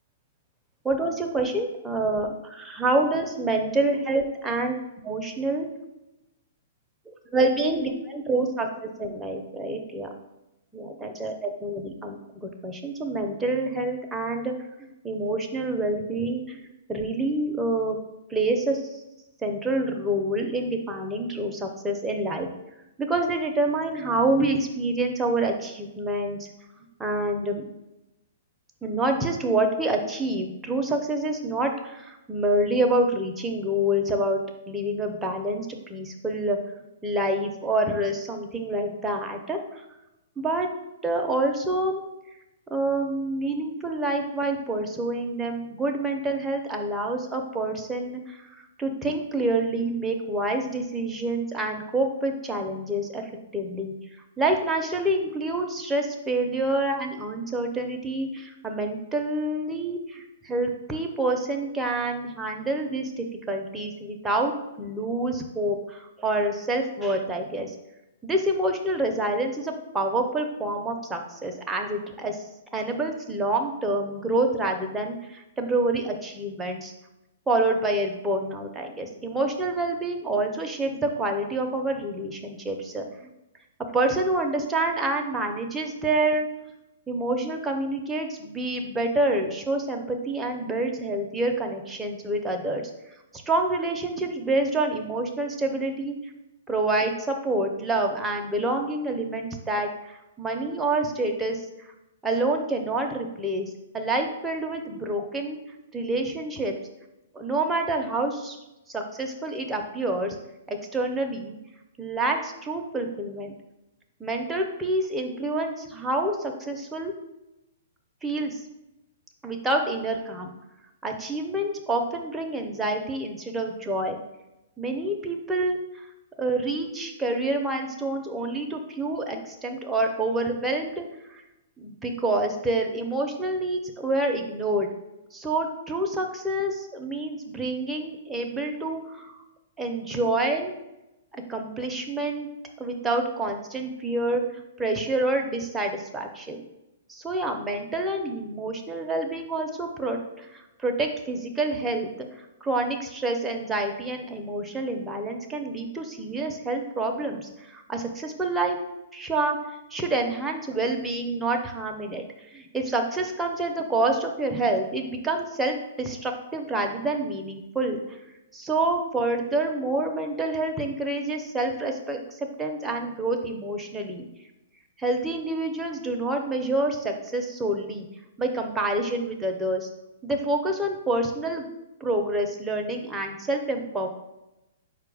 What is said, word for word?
What was your question? Uh, how does mental health and emotional well-being depend on success in life, right? Yeah. Yeah, that's a that's a very um, good question. So mental health and emotional well-being really uh, plays a s- central role in defining true success in life because they determine how we experience our achievements and um, not just what we achieve. True success is not merely about reaching goals, about living a balanced, peaceful life or uh, something like that, but uh, also a meaningful life while pursuing them. Good mental health allows a person to think clearly, make wise decisions, and cope with challenges effectively. Life naturally includes stress, failure, and uncertainty. A mentally healthy person can handle these difficulties without lose hope or self-worth, I guess. This emotional resilience is a powerful form of success as it as enables long-term growth rather than temporary achievements followed by a burnout, I guess. Emotional well being also shapes the quality of our relationships. A person who understands and manages their emotional communicates be better, shows empathy, and builds healthier connections with others. Strong relationships based on emotional stability provide support, love, and belonging elements that money or status alone cannot replace. A life filled with broken relationships, no matter how s- successful it appears externally, lacks true fulfillment. Mental peace influences how successful feels without inner calm. Achievements often bring anxiety instead of joy. Many people uh, reach career milestones only to feel extempt or overwhelmed because their emotional needs were ignored. So, true success means being able to enjoy accomplishment without constant fear, pressure, or dissatisfaction. So, yeah, mental and emotional well being also pro- protect physical health. Chronic stress, anxiety, and emotional imbalance can lead to serious health problems. A successful life sha- should enhance well being, not harm in it. If success comes at the cost of your health, it becomes self destructive rather than meaningful. So, furthermore, mental health encourages self acceptance and growth emotionally. Healthy individuals do not measure success solely by comparison with others. They focus on personal progress, learning, and self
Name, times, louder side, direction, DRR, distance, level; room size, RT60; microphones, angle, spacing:
voice 1, 0.8-4.8 5.0-5.7 7.3-8.7 9.0-10.1 10.7-18.0 18.3-18.8 19.4-22.5 23.0-26.5 27.0-27.6 28.8-34.4 34.7-36.6 37.0-39.8 40.4-40.7 41.0-42.0 42.7-53.2 53.5-53.9 54.4-67.7 68.2-72.4 72.7-76.9 77.5-83.3 83.9-86.7 87.1-92.9 93.5-96.2 96.7-101.7 102.2-105.6 105.9-106.8 107.3-108.6 108.9-110.4 110.7-111.5 112.0-113.5 114.2-117.1 118.2-118.6 119.4-120.5 121.0-124.2 124.8-126.1 126.4-131.0 131.3-131.4 131.8-134.9 135.3-139.4 139.8-140.7 141.3-142.5 142.8-146.6 147.1-152.1 152.6-158.8 159.1-159.6 159.9-162.2 162.5-168.0 168.5-174.2 175.0-178.1 178.4-179.9 180.2-181.7 182.0-184.1, right 2 dB, 10° right, 2 dB, 0.6 m, -27 dB
4.5 x 2.3 x 4.7 m, 0.93 s
hypercardioid pair, 125°, 0 cm